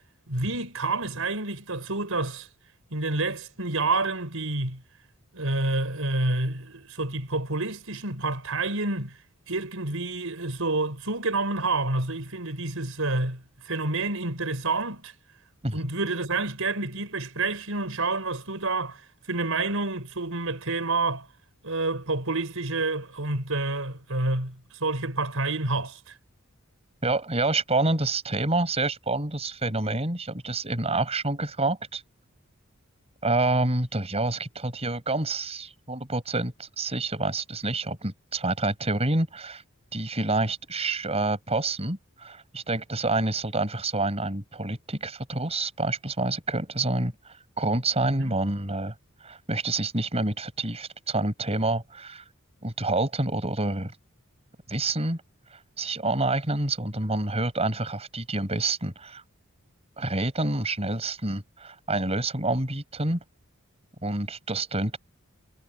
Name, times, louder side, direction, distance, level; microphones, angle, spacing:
voice 1, 0.3-2.5 2.9-4.8 5.3-9.2 9.5-15.1 15.7-21.3 21.6-26.2 48.2-48.3, right 2 dB, 70° right, 5.4 m, -28 dB
voice 2, 27.0-32.0 33.2-39.6 39.9-48.9 49.2-52.2 52.6-53.9 54.7-55.2 55.5-59.2 60.0-63.2 64.0-65.0, right 2 dB, 30° right, 6.5 m, -28 dB
head